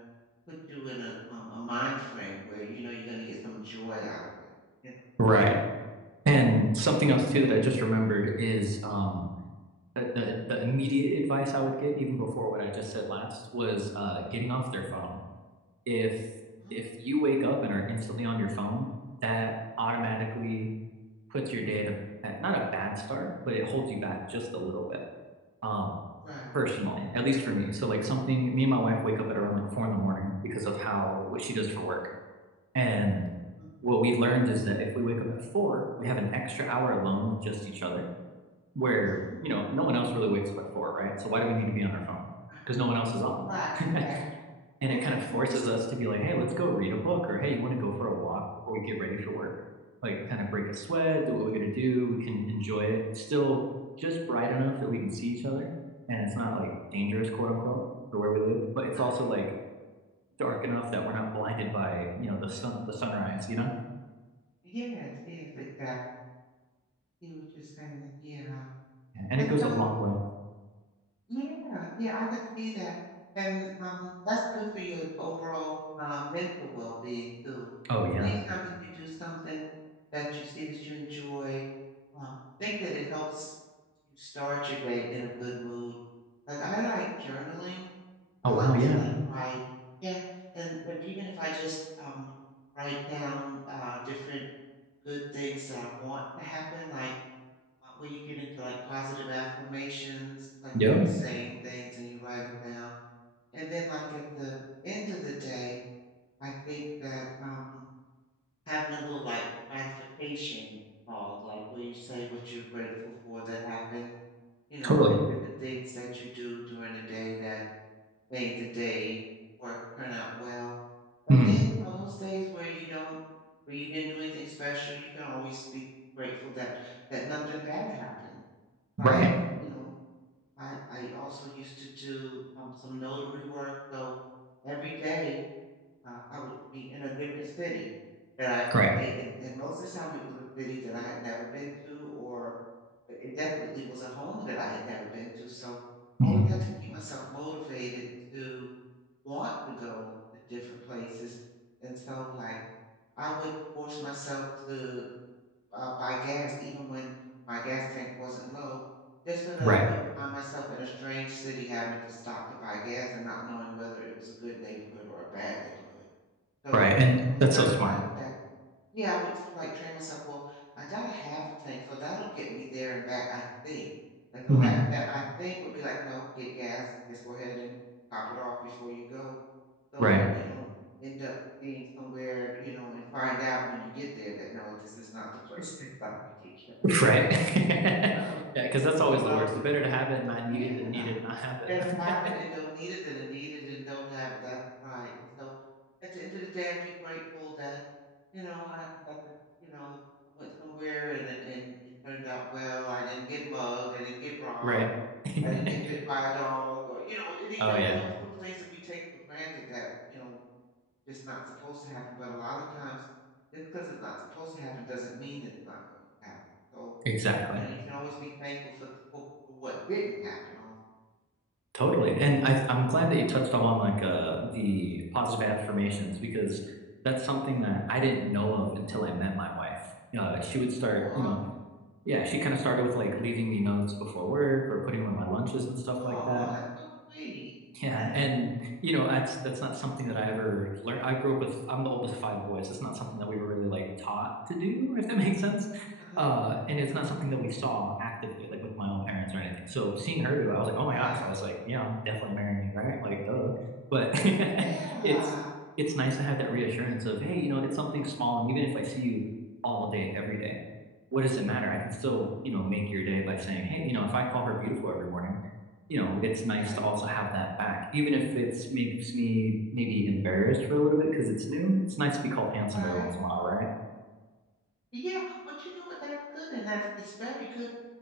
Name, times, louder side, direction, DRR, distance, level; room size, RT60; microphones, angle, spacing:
voice 1, 0.7-4.5 4.8-4.9 16.6-16.8 26.2-26.6 33.6-33.7 39.0-39.4 42.5-42.6 43.5-44.2 44.9-45.3 59.1-59.2 64.7-66.0 67.2-68.7 69.4-69.8 71.3-72.9 73.3-77.7 78.2-79.6 80.1-81.6 82.1-83.5 84.2-85.9 86.5-87.9 88.4-89.6 90.0-90.2 90.5-92.3 92.7-94.4 95.0-97.1 97.8-102.9 103.5-104.6 104.8-105.8 106.4-107.8 108.7-110.8 111.1-112.9 113.2-114.1 114.7-115.0 115.6-117.6 118.3-119.2 119.6-120.7 121.3-123.2 123.7-125.8 126.2-128.4 129.0-129.3 129.6-129.9 130.6-134.1 134.6-135.4 136.0-137.9 138.4-138.6 138.9-142.5 143.1-145.8 146.2-146.5 146.9-148.0 148.3-148.7 149.2-150.1 150.5-151.3 151.8-152.6 153.2-153.5 153.7-155.0 155.7-157.1 157.5-158.8 159.2-166.0 166.6-166.8 167.5-168.3 168.9-173.9 174.3-177.7 178.1-179.3 179.9-180.6 181.0-181.3 181.6-186.1 186.4-186.5 188.1-188.4 189.1-189.7 190.5-191.1 191.6-195.1 195.4-195.5 196.1-197.8 198.3-199.1 199.6-200.0 200.4-201.7 202.0-204.8 205.4-209.0 209.3-210.4 211.1-213.0 213.5-216.3 216.7-216.9 217.6-218.9 219.1-219.2 219.5-220.7 230.9-231.3 236.0-237.5 237.9-238.2 246.0-246.3 246.9-247.0 250.9-251.2 254.6-255.5 266.6-266.9 272.7-273.1 274.9-277.7, right 1 dB, 20° left, -12 dB, 0.9 m, -37 dB
voice 2, 5.2-5.6 6.2-9.3 10.0-15.2 15.9-16.2 16.7-18.9 19.2-19.5 19.8-20.7 21.3-21.9 22.2-25.0 25.6-25.9 26.5-32.0 32.7-33.2 33.8-38.0 38.8-42.3 42.7-43.5 43.7-44.0 44.8-49.5 50.0-53.6 54.0-55.7 56.1-57.8 58.1-59.4 60.4-63.7 69.1-70.2 77.9-78.3 88.4-89.0 100.7-101.0 114.8-115.1 121.3-121.5 129.0-129.3 138.7-138.9 146.2-146.4 159.6-159.8 166.7-168.0 174.5-174.7 180.0-180.2 186.8-188.1 188.5-191.7 204.6-204.9 205.2-205.4 207.6-208.0 217.0-217.6 221.7-226.6 227.0-229.8 230.1-231.4 232.1-236.5 237.7-241.4 241.7-245.9 246.2-248.1 248.4-253.5 253.9-254.7 255.0-255.1 255.9-259.2 259.6-260.6 261.1-265.4 265.9-273.7, right 1 dB, 60° right, 3 dB, 0.5 m, -28 dB
3.5 x 2.5 x 4.0 m, 1.2 s
head